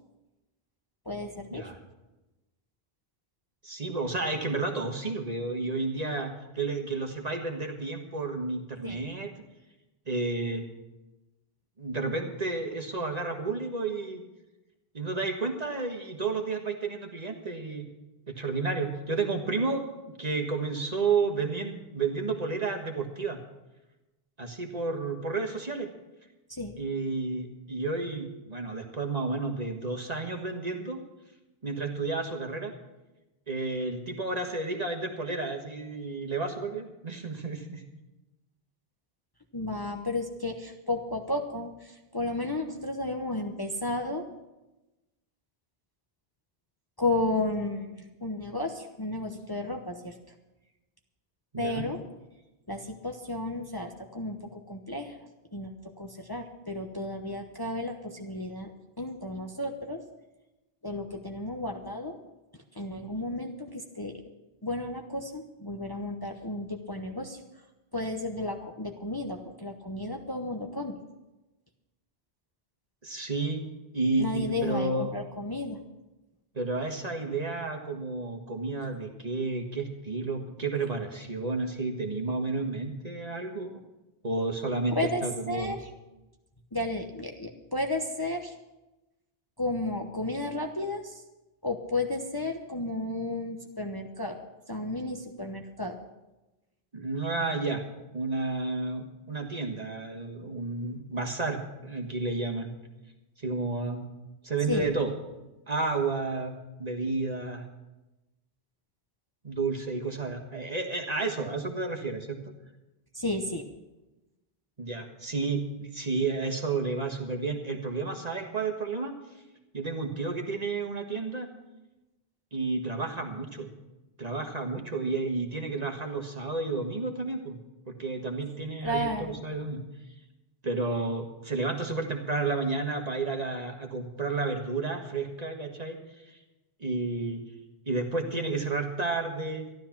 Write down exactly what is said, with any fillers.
puede servir. Sí, o sea, es que en verdad todo sirve y hoy en día que, le- que lo sepáis vender bien por Sí, internet, eh, de repente eso agarra público y, y no te dais cuenta y todos los días vais teniendo clientes y extraordinario. Yo tengo un primo que comenzó vendien- vendiendo poleras deportivas, así por, por redes sociales. sí, Y, y hoy, bueno, después más o menos de dos años vendiendo, mientras estudiaba su carrera, eh, el tipo ahora se dedica a vender poleras así, y le va súper bien. va, pero es que poco a poco, por lo menos nosotros habíamos empezado con un negocio, un negocito de ropa, ¿cierto? ¿Ya? Pero la situación, o sea, está como un poco compleja y nos tocó cerrar, pero todavía cabe la posibilidad entre nosotros de lo que tenemos guardado en algún momento que esté buena la cosa, volver a montar un tipo de negocio. Puede ser de la co- de comida, porque la comida todo el mundo come. Sí, Nadie y, deja de pero, comprar comida. pero a esa idea como comida de qué, qué estilo, qué preparación, así, ¿tenéis más o menos en mente algo? ¿O solamente Puede está ser, como... ya le- ya- ya, puede ser como comidas rápidas o puede ser como un supermercado, o sea, un mini supermercado. Ah, ya, una, una tienda, un bazar, aquí le llaman. Así como se vende de Sí, todo. Agua, bebidas, dulce y cosas. eh, eh, eh, a eso, a eso te refieres, ¿cierto? sí, sí. Ya, sí, sí, a eso le va súper bien. El problema, ¿sabes cuál es el problema? Yo tengo un tío que tiene una tienda y trabaja mucho. Trabaja mucho y, y tiene que trabajar los sábados y domingos también, pues, porque también tiene abierto los Claro. sábados y domingos. Pero se levanta súper temprano en la mañana para ir a, a comprar la verdura fresca, ¿cachai? Y, y después tiene que cerrar tarde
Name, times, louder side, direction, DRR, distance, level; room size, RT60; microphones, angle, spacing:
voice 1, 1.1-1.7 8.8-9.0 26.5-26.7 39.5-44.2 47.0-47.9 48.2-50.1 51.6-52.0 52.7-55.1 55.5-55.7 56.0-58.7 59.0-60.0 60.8-62.2 62.8-64.2 64.6-67.4 67.9-71.0 74.2-75.8 84.9-85.2 85.5-85.8 86.7-88.5 89.6-91.2 91.6-94.4 94.7-96.0 104.7-104.9 113.1-113.6 128.8-129.4, left 2 dB, 25° left, 2 dB, 0.9 m, -33 dB
voice 2, 3.6-9.3 10.1-10.6 11.8-14.2 14.9-17.9 18.3-19.8 20.2-23.4 24.4-25.9 26.8-31.0 31.6-32.7 33.5-37.8 51.5-51.9 73.0-73.6 73.9-75.1 76.5-83.8 84.2-85.8 96.9-97.8 98.1-102.7 103.4-104.1 104.4-105.1 105.7-106.5 106.8-107.6 109.4-112.5 114.8-119.1 119.7-121.5 122.5-123.7 124.2-127.6 127.9-129.8 130.6-136.0 136.2-136.4 136.8-137.4 137.9-139.7, right 3 dB, 40° right, 3 dB, 1.5 m, -31 dB
12.5 x 12.0 x 5.9 m, 1.0 s
omnidirectional pair, 1.0 m